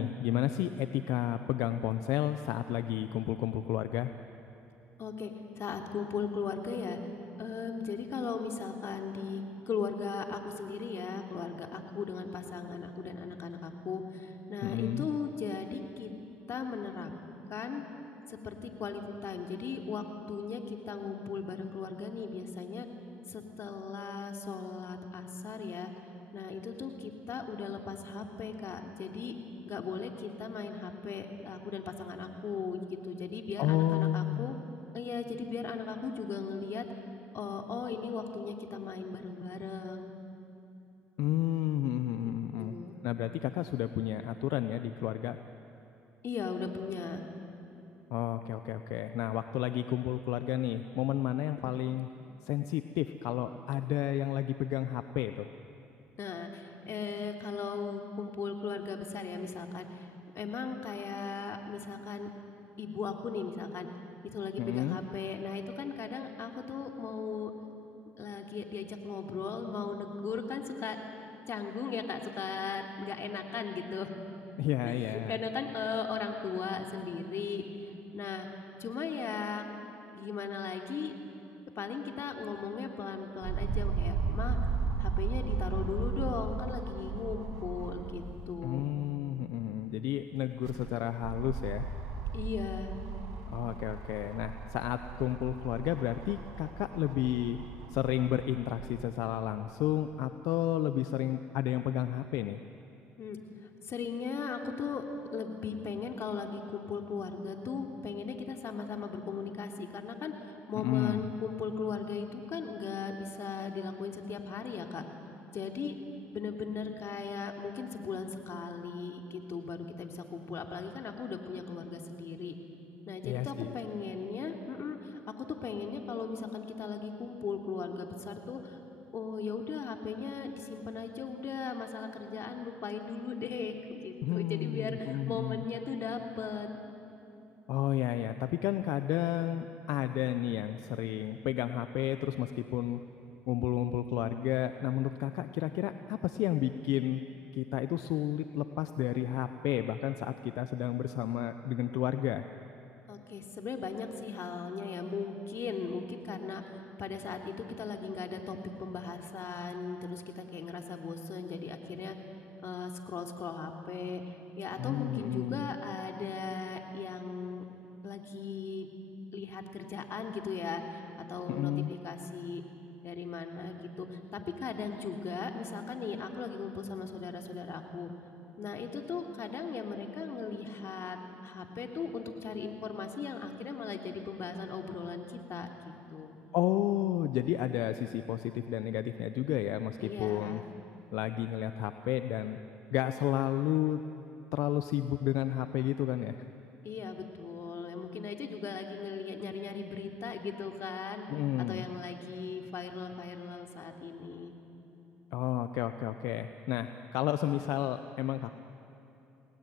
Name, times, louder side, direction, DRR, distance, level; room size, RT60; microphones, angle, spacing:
voice 1, 0.0-4.1 14.6-15.1 33.6-34.5 41.2-42.7 43.0-45.4 48.1-52.1 52.4-55.5 64.6-65.0 74.6-75.4 88.6-91.9 93.5-97.6 97.9-102.6 110.8-111.3 123.2-123.8 134.2-135.6 137.7-143.0 143.5-147.2 147.5-152.5 164.8-165.7 171.5-171.9 186.5-190.6 191.1-192.6 192.9-194.0 194.5-196.4 201.3-201.8 205.3-208.5, left 13 dB, 80° left, 11 dB, 0.7 m, -32 dB
voice 2, 5.0-7.0 7.4-16.1 16.5-17.1 17.5-17.8 18.3-22.9 23.3-25.9 26.3-29.3 29.6-34.5 34.9-36.8 37.3-40.2 42.2-42.3 42.6-43.0 46.2-47.2 51.6-51.7 56.2-60.1 60.3-62.3 62.8-63.9 64.3-67.5 68.2-71.0 71.5-74.2 74.8-78.5 78.8-79.6 80.1-81.1 81.7-84.6 85.0-88.9 92.3-92.9 103.2-103.4 103.8-105.0 105.3-115.0 115.5-115.9 116.3-122.6 123.1-128.8 129.1-136.7 153.1-156.6 157.0-162.2 162.6-167.6 168.0-168.9 169.3-172.6 173.0-178.1 178.6-181.2 181.4-186.4 190.0-190.6 196.8-201.3 201.7-204.5, left 5 dB, 55° left, 4 dB, 3.2 m, -38 dB
sound 1, 83.4-88.5 88.9-89.0 90.4-98.9 99.7-99.8, right 5 dB, 80° right, 5.1 m, -35 dB
30.0 x 19.5 x 9.3 m, 3.0 s
supercardioid pair, 70°, 5 cm